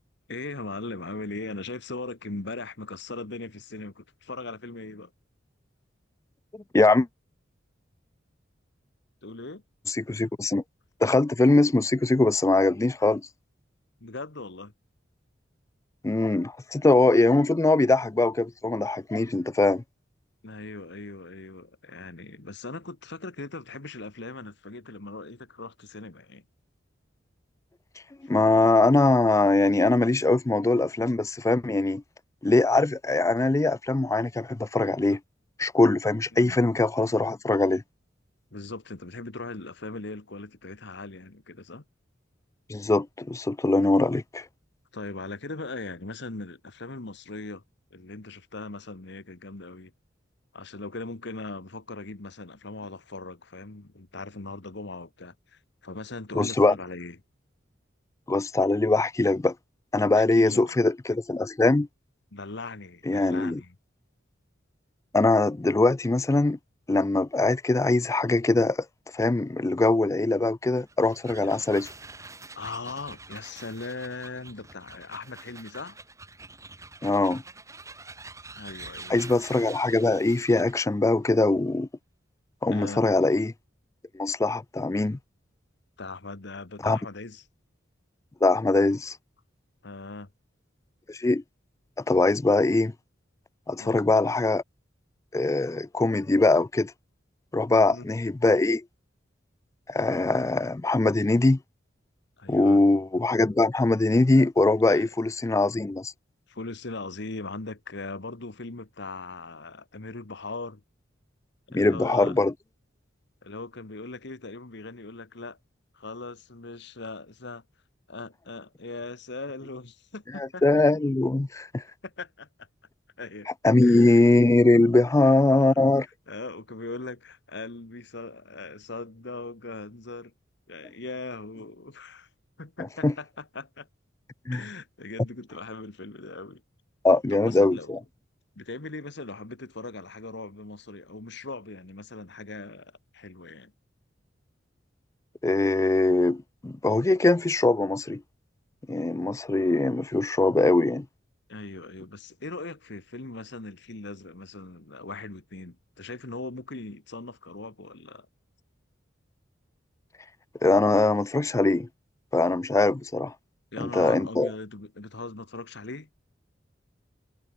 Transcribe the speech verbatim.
ايه يا معلم، عامل ايه؟ انا شايف صورك امبارح مكسره الدنيا في السينما. كنت بتتفرج على فيلم ايه بقى؟ يا عم، تقول ايه؟ سيكو سيكو بس ما. دخلت فيلم اسمه سيكو سيكو بس ما عجبنيش خالص. بجد والله. امم حسيت هو يعني هو المفروض ان هو بيضحك بقى وكده، بس هو ما ضحكنيش، انت فاهم. ايوه ايوه ايوه، يعني بس انا كنت فاكرك ان انت ما بتحبش الافلام. انا اتفاجئت لما لقيتك رحت سينما يعني. ما انا يعني انا ماليش قوي في موضوع الافلام، بس فاهم يعني. ليه عارف يعني انا ليا افلام معينه كده بحب اتفرج عليه. مش كله فاهم، مش اي فيلم كده خلاص اروح اتفرج عليه. بالظبط، انت بتحب تروح الافلام اللي هي الكواليتي بتاعتها عاليه يعني كده، صح؟ بالظبط بالظبط، الله ينور عليك. طيب على كده بقى، يعني مثلا من الافلام المصريه اللي انت شفتها مثلا ان هي كانت جامده قوي، عشان لو كده ممكن انا بفكر اجيب مثلا افلام واقعد اتفرج، فاهم؟ انت عارف النهارده جمعه وبتاع، فمثلا تقول لي بص بقى، اتفرج على ايه؟ بص تعالى لي بقى احكي لك بقى. انا بقى ليا ذوق في كده في الافلام. دلعني يعني دلعني. انا دلوقتي مثلا لما ابقى قاعد كده عايز حاجه كده، فاهم، الجو العيله بقى وكده، اروح اتفرج على عسل اسود. اه يا سلام، ده بتاع احمد حلمي صح؟ اه، ايوه ايوه عايز بقى ايوه. اتفرج على حاجه بقى ايه فيها اكشن بقى وكده و- واقوم آه. متفرج على ايه، المصلحه بتاع مين؟ بتاع احمد بتاع بتاع احمد عز. بتاع احمد عز. اه. ماشي. طب عايز بقى ايه؟ اتفرج مم. بقى على حاجه آه كوميدي بقى وكده، اروح بقى مم. نهب بقى ايه، آه محمد هنيدي. ايوه. وحاجات بقى محمد هنيدي، واروح بقى ايه فول الصين العظيم مثلا. فول الصين العظيم عندك، آه، برضو فيلم بتاع امير البحار، أمير اللي البحار هو برضه. اللي هو كان بيقول لك ايه تقريبا، بيغني يقول لك لا خلاص مش هقسى. آه آه يا سالو. يا سلام. ايوه. أمير البحار. اه، وكان بيقول لك قلبي ص- صدى وجهنزر، ياهو. بجد كنت بحب الفيلم ده قوي. اه طب جامد مثلا أوي لو بصراحة. بتعمل ايه مثلا لو حبيت تتفرج على حاجة رعب مصري او مش رعب، يعني مثلا حاجة حلوة يعني؟ إيه، هو كده كان في الشعب مصري، يعني مصري ما فيهوش شعب أوي يعني. ايوه ايوه، بس ايه رأيك في فيلم مثلا الفيل الازرق مثلا واحد واتنين؟ انت شايف ان هو ممكن يتصنف كرعب ولا؟ أنا أنا ما اتفرجش عليه، فأنا مش عارف بصراحة. يا أنت نهار أنت ابيض، انت بتهزر ما اتفرجش عليه؟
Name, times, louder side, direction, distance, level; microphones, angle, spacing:
voice 1, 0.3-5.1 9.2-9.6 14.0-14.7 20.4-26.4 36.3-36.6 38.5-41.8 44.9-47.6 47.9-49.9 50.5-57.2 60.1-60.7 62.3-63.7 71.4-71.6 72.5-76.0 78.6-79.2 82.7-83.0 86.0-87.4 89.8-90.3 93.8-94.1 97.8-98.1 102.4-102.8 104.9-105.1 106.5-110.8 111.7-112.3 113.4-115.6 115.9-117.6 118.1-120.6 122.0-122.5 123.2-123.5 123.8-124.2 125.2-125.3 125.7-125.8 126.3-130.3 130.7-132.3 132.6-133.9 134.5-136.6 137.3-137.9 138.5-143.7 151.5-158.3 163.7-166.1, left 3 dB, 65° left, 1.5 m, -39 dB
voice 2, 6.7-7.1 9.9-10.6 11.0-13.3 16.0-19.8 28.3-32.0 32.4-35.2 35.6-37.8 42.7-44.4 56.3-56.7 58.3-59.5 59.9-61.9 63.1-63.6 65.1-66.6 66.9-68.9 69.1-71.9 77.0-77.4 79.1-81.9 82.6-83.5 84.1-85.2 86.8-87.0 88.4-89.2 91.1-91.4 92.1-92.9 93.7-94.6 95.3-96.9 97.5-98.8 99.9-101.6 102.5-106.1 111.7-112.5 120.4-121.8 123.6-126.1 133.0-133.1 134.5-134.6 137.0-138.0 145.4-148.2 148.9-151.1 160.6-161.9 162.3-163.3 163.8-164.5, left 2 dB, 15° left, 0.3 m, -22 dB
sound 1, 70.7-80.8, right 3 dB, 15° right, 6.6 m, -46 dB
head